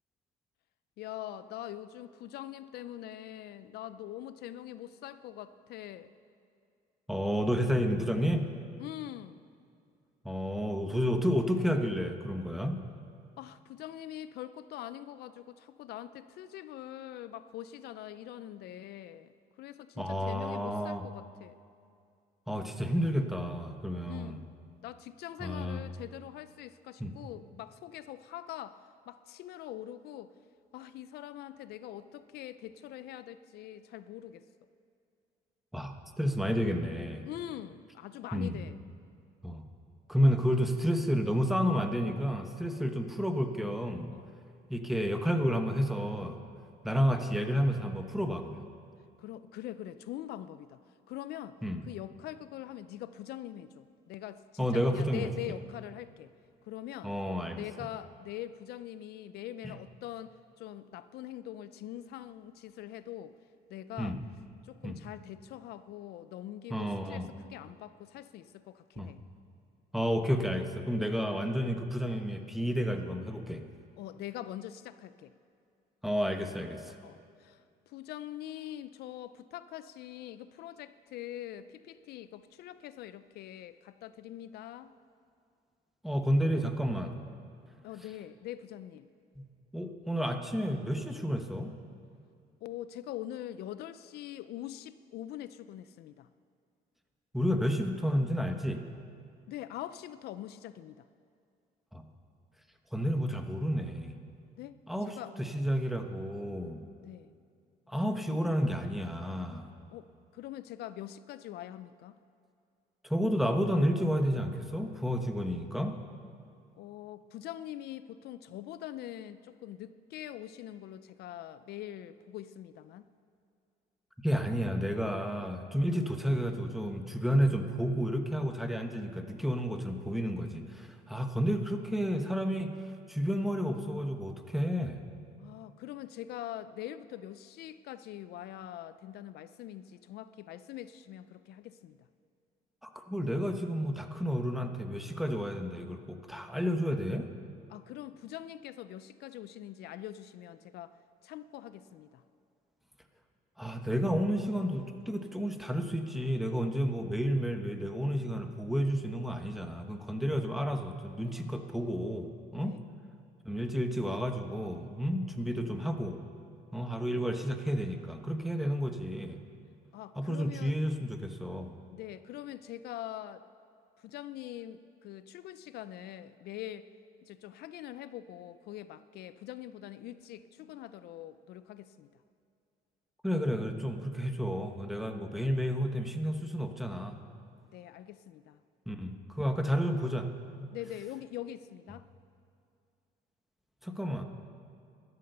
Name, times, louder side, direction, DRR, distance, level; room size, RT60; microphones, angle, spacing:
voice 1, 1.0-6.1 8.8-9.4 13.4-19.3 19.6-21.6 24.0-24.5 24.8-30.3 30.7-34.4 37.2-38.8 42.7-42.8 44.1-44.3 49.2-50.8 51.1-56.3 56.6-57.1 57.5-63.4 63.7-64.2 64.6-69.2 74.0-75.3 76.9-84.9 87.8-89.1 92.6-96.3 99.5-101.1 104.6-104.8 105.2-105.3 107.0-107.3 109.9-112.2 116.8-123.1 135.4-142.1 147.7-152.2 162.6-162.8 169.9-170.7 171.9-173.4 174.0-176.9 177.2-182.1 187.7-188.6 190.7-192.1, left 12 dB, 70° left, 14 dB, 0.4 m, -43 dB
voice 2, 7.1-8.4 10.2-12.8 20.0-21.0 22.5-24.5 25.4-25.8 27.0-27.1 35.7-37.3 38.3-38.6 39.4-39.6 40.1-44.1 44.7-46.4 46.8-48.6 51.6-51.8 54.6-55.3 57.0-57.6 59.6-59.7 64.0-64.2 64.8-65.0 66.7-67.3 69.0-69.1 69.9-73.6 76.0-77.0 86.0-87.1 89.4-89.5 89.7-91.7 97.3-98.9 101.9-102.0 102.9-104.1 104.9-106.8 107.9-109.7 113.0-115.9 124.2-135.0 142.8-147.3 153.6-162.7 163.4-166.2 166.7-169.4 170.2-171.8 183.2-187.2 188.9-190.3 193.8-194.2, equal, ahead, 5 dB, 1.0 m, -31 dB
12.5 x 11.0 x 6.8 m, 2.3 s
cardioid pair, 110°, 17 cm